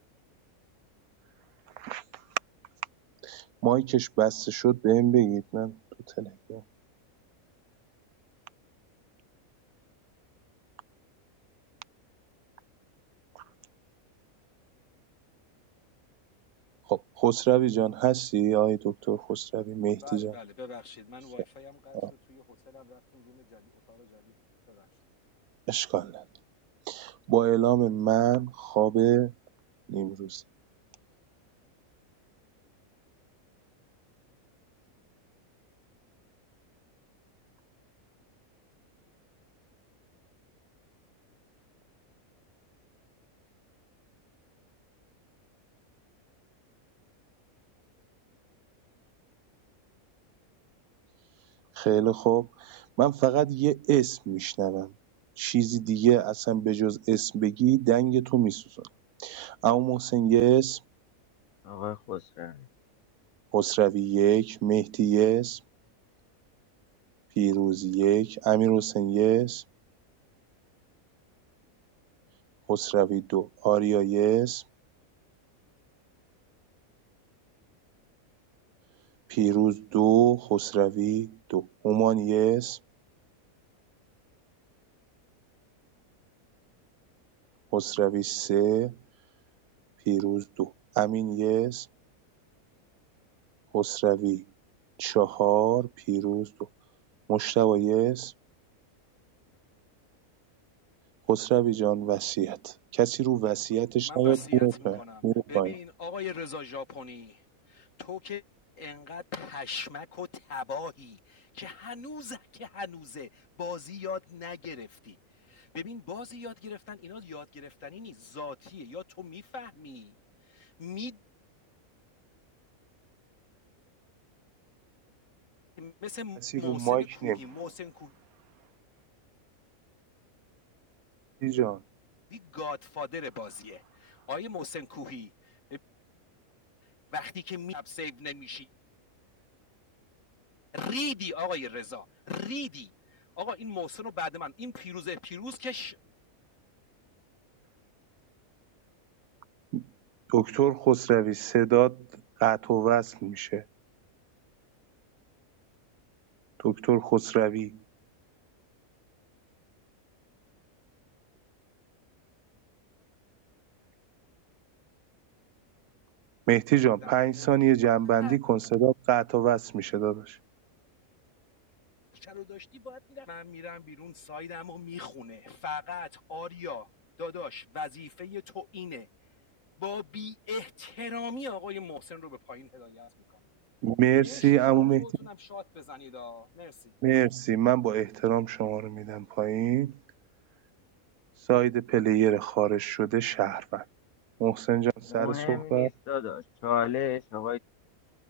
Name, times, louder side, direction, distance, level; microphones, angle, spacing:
voice 1, 3.2-5.8 6.2-6.6 16.9-20.3 21.9-22.1 25.7-26.2 26.9-29.3 29.9-30.4 51.8-54.9 55.4-58.6 59.2-60.8 63.5-65.6 67.4-69.6 72.7-74.6 79.3-82.8 87.7-88.9 90.1-91.9 93.7-94.4 95.0-96.5 97.3-98.3 101.3-105.7 126.6-127.4 131.4-131.8 149.7-149.8 150.3-152.0 152.4-153.6 156.6-157.8 166.5-170.4 183.8-185.0 187.0-189.9 191.5-193.8 194.4-195.9, right 12 dB, 80° right, 1.2 m, -25 dB
voice 2, 20.0-22.0 22.3-24.3 24.7-24.9 104.0-107.4 107.7-108.4 108.8-115.2 115.5-120.1 120.5-121.2 125.8-128.1 132.3-135.8 137.1-138.7 140.7-146.0 167.0-167.7 168.2-168.4 172.1-176.9 177.2-179.1 179.8-183.4 184.2-186.9, left 4 dB, 65° left, 2.1 m, -39 dB
voice 3, 61.6-62.7 195.1-197.6, left 10 dB, 80° left, 1.2 m, -32 dB
omnidirectional pair, 1.5 m